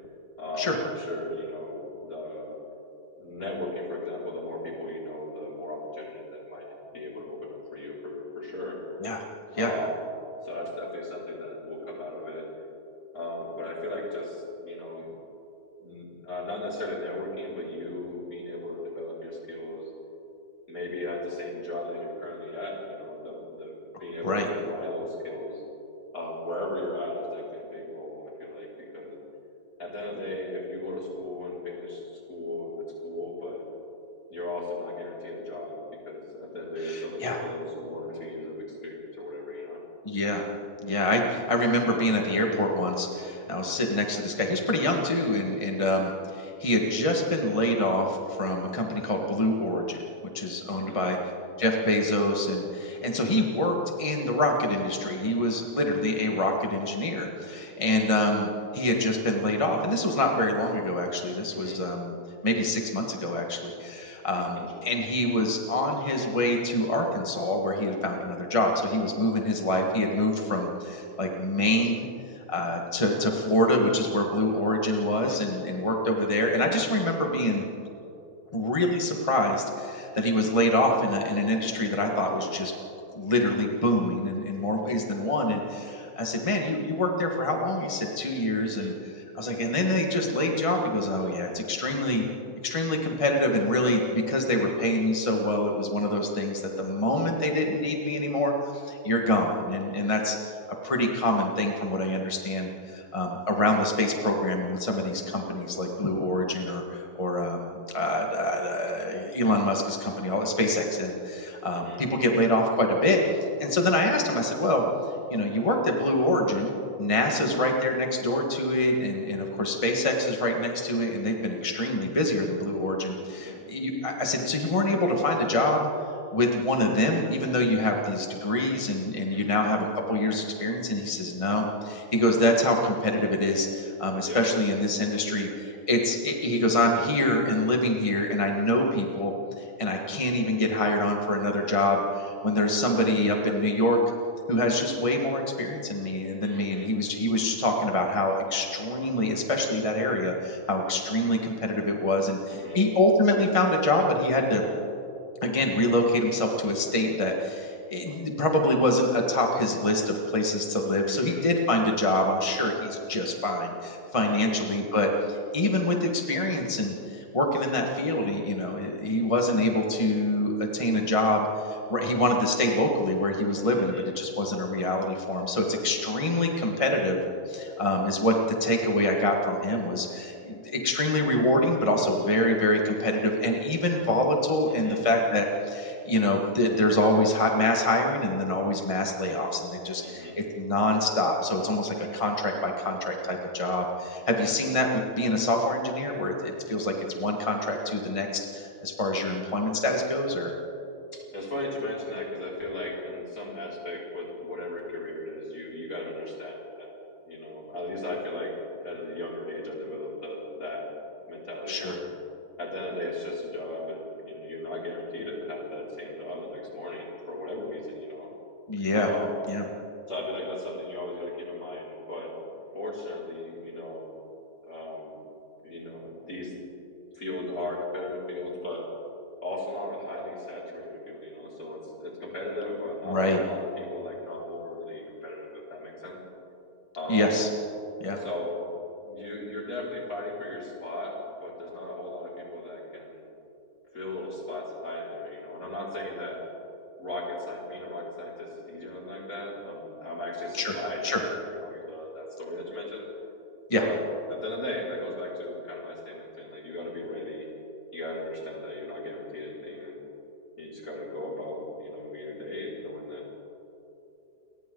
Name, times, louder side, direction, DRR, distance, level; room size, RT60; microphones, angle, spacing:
voice 1, 0.4-2.6 3.2-8.8 9.5-10.1 10.4-12.5 13.1-15.1 15.8-19.9 20.7-25.6 26.1-29.2 29.8-33.6 34.3-39.8 50.9-51.2 61.5-61.8 64.4-64.9 75.1-75.4 82.2-82.5 88.6-88.9 111.7-112.0 117.2-117.5 123.3-123.6 129.3-129.6 134.2-134.4 146.4-146.9 152.5-152.8 161.1-161.5 164.3-164.5 173.7-174.1 176.7-177.0 184.7-185.0 190.0-190.4 194.4-194.7 199.1-199.4 201.1-207.0 207.3-208.5 208.8-210.9 211.3-212.1 212.6-218.3 218.9-219.4 220.1-224.1 224.6-225.2 225.6-226.5 227.1-228.8 229.4-236.2 237.0-237.4 238.2-238.6 239.0-241.1 241.4-243.2 243.9-246.4 247.0-253.0 253.8-254.0 254.3-257.5 257.9-260.0 260.6-263.3, left 1 dB, 70° left, -5 dB, 5.9 m, -36 dB
voice 2, 36.8-37.4 40.1-40.4 40.8-51.2 51.6-62.1 62.4-72.1 72.5-77.7 78.5-82.7 83.2-88.9 89.4-92.2 92.6-100.4 100.8-113.2 113.6-114.8 115.3-116.7 117.0-125.9 126.3-144.0 144.5-154.6 155.4-177.2 177.5-200.5 211.7-212.0 218.7-219.1 219.5-219.7 233.1-233.4 237.1-237.5 238.0-238.2 250.5-250.7 251.0-251.2 253.7-253.8, left 1 dB, 20° left, 2 dB, 1.6 m, -26 dB
29.0 x 23.5 x 3.9 m, 2.9 s
omnidirectional pair, 1.6 m